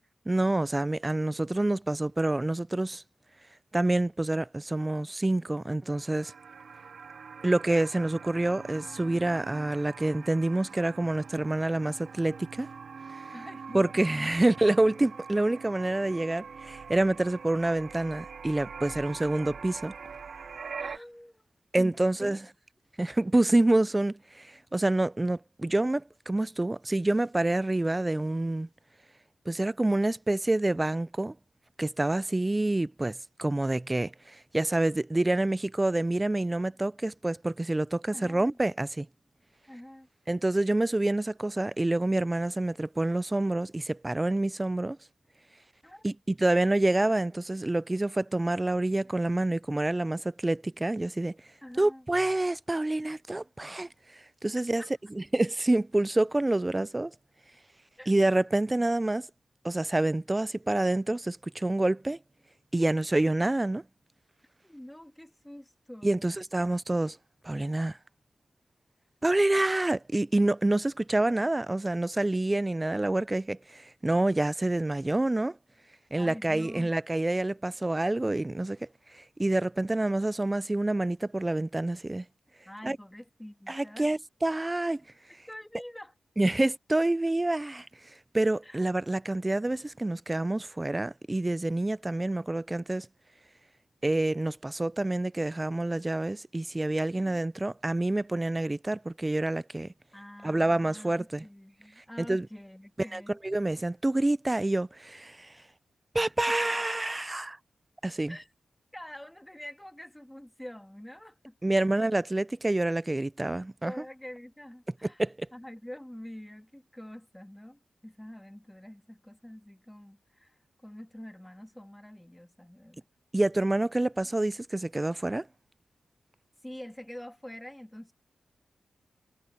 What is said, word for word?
No, o sea, a mí- a nosotros nos pasó, pero nosotros también, pues era- somos cinco, entonces lo que se nos ocurrió es subir a, a la que entendimos que era como nuestra hermana la más atlética, porque la última, la única manera de llegar era meterse por una ventana y la, pues era un segundo piso. Entonces pusimos un, o sea, no, no, yo me, ¿cómo estuvo? Sí, yo me paré arriba de un, pues era como una especie de banco que estaba así, pues como de que, ya sabes, di- dirían en México de mírame y no me toques, pues porque si lo tocas se Ajá, rompe, así. ajá. Entonces yo me subí en esa cosa y luego mi hermana se me trepó en los hombros y se paró en mis hombros y, y todavía no llegaba. Entonces lo que hizo fue tomar la orilla con la mano y como era la más atlética, yo así de, tú Ajá. puedes, Paulina, tú puedes. Entonces ya se, se impulsó con los brazos y de repente nada más, o sea, se aventó así para adentro, se escuchó un golpe y ya no se oyó nada, ¿no? No, qué Y susto. entonces estábamos todos, Paulina, Paulina. Y, y no, no se escuchaba nada, o sea, no salía ni nada de la huerca. Dije, no, ya se desmayó, ¿no? En la Ay, caí- en no. la caída ya le pasó algo y no sé qué. Y de repente nada más asoma así una manita por la ventana, así de, Ay, "Ay, aquí pobrecita. estoy, Estoy viva. estoy viva". Pero la, ver- la cantidad de veces que nos quedamos fuera, y desde niña también, me acuerdo que antes eh, nos pasó también de que dejábamos las llaves y si había alguien adentro, a mí me ponían a gritar porque yo era la que hablaba más Ah, ok. fuerte. Entonces Ok, venían ok. conmigo y me decían, tú grita, y yo, ¡papá! Así. Cada uno tenía como que su función, ¿no? Mi hermana la atlética y yo era la que gritaba. Ajá. Ahora que dices, ay, Dios mío, qué cosas, ¿no? Esas aventuras, esas cosas así con, con nuestros hermanos son maravillosas, de ¿Y, verdad. y a tu hermano qué le pasó? ¿Dices que se quedó afuera? Sí, él se quedó afuera y entonces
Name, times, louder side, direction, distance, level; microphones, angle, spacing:
voice 1, 0.3-3.0 3.7-6.3 7.4-12.7 13.7-19.9 21.7-22.4 23.0-28.7 29.5-31.3 31.8-39.1 40.3-45.0 46.0-51.4 51.8-53.9 54.4-54.8 55.1-57.1 58.1-59.3 59.6-62.2 62.7-63.8 66.0-67.2 67.4-68.0 69.2-75.6 76.1-78.9 79.1-82.3 82.8-83.0 83.7-85.0 86.4-87.9 88.3-93.1 94.0-99.9 100.4-101.5 102.0-102.5 103.1-105.5 106.1-107.6 108.0-108.4 111.6-113.9 115.2-115.5 123.3-125.5, right 2 dB, 20° right, 0.5 m, -27 dB
sound 1, 5.9-21.0, right 6 dB, 75° right, 2.7 m, -44 dB
voice 2, 13.3-14.3 16.3-16.4 20.8-21.4 21.7-22.4 38.1-38.6 39.7-40.1 45.8-46.1 51.6-52.0 54.8-54.9 58.0-58.1 62.8-62.9 64.6-66.3 76.2-76.9 82.7-84.1 85.5-86.1 88.6-88.8 97.2-97.4 100.1-103.4 105.5-105.7 106.7-106.8 108.3-108.5 108.9-111.6 113.5-115.2 115.5-123.0 126.6-128.1, left 1 dB, 10° left, 2.7 m, -46 dB
cardioid pair, 60°, 0 cm